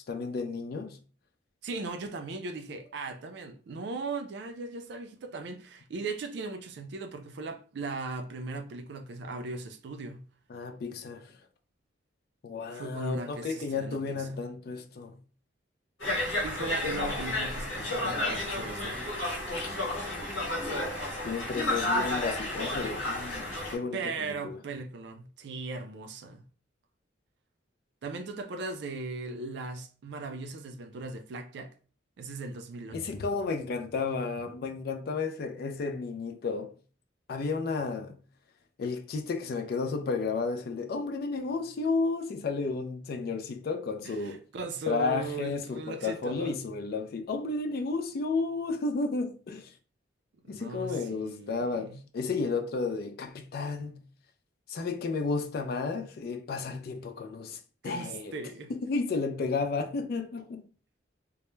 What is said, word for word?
también de niños. Sí, no, yo también, yo dije, ah, también, no, ya, ya, ya está viejita también. Y de hecho tiene mucho sentido porque fue la, la primera película que abrió ese estudio. Ah, Pixar. Fue Wow, una no que creí se que ya estrenó tuvieran Pixar. tanto esto. Y como que no, tienen tres D bien basicote. Qué bonita Pero película. película, sí, hermosa. También tú te acuerdas de las maravillosas desventuras de Jack. Ese es del dos mil ocho. Ese como me encantaba, me encantaba ese, ese niñito. Había una, el chiste que se me quedó súper grabado es el de hombre de negocios y sale un señorcito con su Con su traje, su relojcito, portafolio y su ¿no? reloj y hombre de negocios. Ese como No, me sí. gustaba. Ese y el otro de capitán. ¿Sabe qué me gusta más? Eh, pasar tiempo con usted. Con usted. Y se le pegaba.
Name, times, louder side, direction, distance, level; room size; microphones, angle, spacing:
voice 1, 0.1-1.0 10.5-11.3 12.4-15.2 21.2-24.6 32.9-36.7 37.3-38.2 38.8-44.4 44.9-49.7 50.5-54.0 54.7-58.3 58.7-60.7, left 4 dB, 50° left, 0.3 m, -32 dB
voice 2, 1.6-10.2 12.7-14.4 16.4-19.0 23.9-26.4 28.0-31.7 32.2-33.0 44.0-46.5 50.4-52.0 57.8-58.7, right 3 dB, 60° right, 0.3 m, -38 dB
Conversation, 16.0-23.7, left 1 dB, 75° left, 1.1 m, -31 dB
2.2 x 2.1 x 3.0 m
head